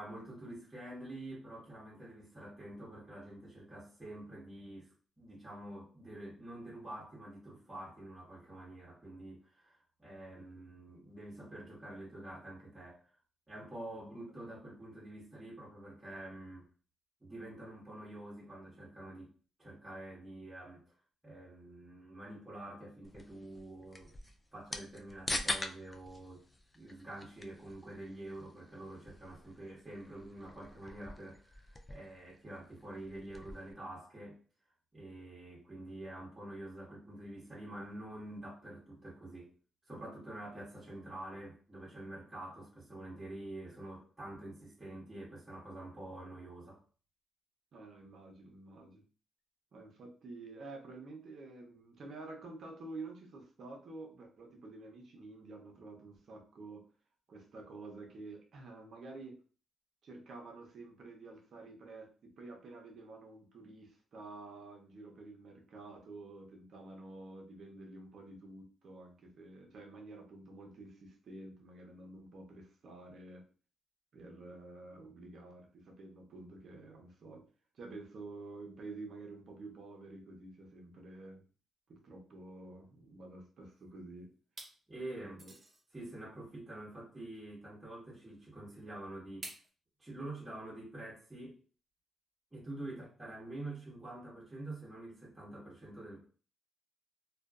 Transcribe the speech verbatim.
È molto tourist friendly, però chiaramente devi stare attento perché la gente cerca sempre di, diciamo, de- non derubarti, ma di truffarti in una qualche maniera, quindi ehm, devi saper giocare le tue carte anche te. È un po' brutto da quel punto di vista lì, proprio perché mh, diventano un po' noiosi quando cercano di cercare di ehm, ehm, manipolarti affinché tu faccia determinate cose o sganci comunque degli euro, perché loro cercano sempre, sempre in una qualche maniera per eh, tirarti fuori degli euro dalle tasche, e quindi è un po' noioso da quel punto di vista lì, ma non dappertutto è così. Soprattutto nella piazza centrale dove c'è il mercato, spesso e volentieri sono tanto insistenti e questa è una cosa un po' noiosa. Eh, no, immagino, immagino. Ma infatti, eh, probabilmente, ehm, cioè mi ha raccontato, io non ci sono stato, però tipo dei miei amici in India hanno trovato un sacco questa cosa che eh, magari cercavano sempre di alzare i prezzi, poi appena vedevano un turista in giro per il mercato tentavano di vendergli un po' di tutto, anche se, cioè in maniera appunto molto insistente, magari andando un po' a pressare per eh, obbligarti, sapendo appunto che hanno soldi. Cioè, penso in paesi magari un po' più poveri, così sia sempre, purtroppo, vada spesso così. E Eh, sì, se ne approfittano, infatti tante volte ci, ci consigliavano di, ci- loro ci davano dei prezzi e tu dovevi trattare almeno il cinquanta per cento se non il settanta per cento del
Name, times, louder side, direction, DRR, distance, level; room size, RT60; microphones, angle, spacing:
voice 1, 0.0-13.0 13.5-16.7 17.2-19.3 19.6-20.8 21.2-24.1 24.5-26.5 26.7-34.4 34.9-39.5 39.9-46.8 84.9-85.4 85.9-89.5 90.0-91.6 92.5-96.2, right 1 dB, 15° right, -6 dB, 1.2 m, -47 dB
sound 1, 23.0-33.7, left 2 dB, 20° left, 0.3 m, -44 dB
voice 2, 47.7-49.0 49.7-56.9 57.3-59.4 60.0-73.4 74.1-77.5 77.7-81.4 81.9-84.4 85.2-85.5 92.9-93.1, right 2 dB, 60° right, 2 dB, 0.7 m, -50 dB
sound 2, 83.6-84.1 84.5-84.8 85.4-85.8 87.3-87.4 89.4-89.7, right 2 dB, 35° right, 0.9 m, -48 dB
2.5 x 2.2 x 2.3 m, 0.38 s
cardioid pair, 105°, 0 cm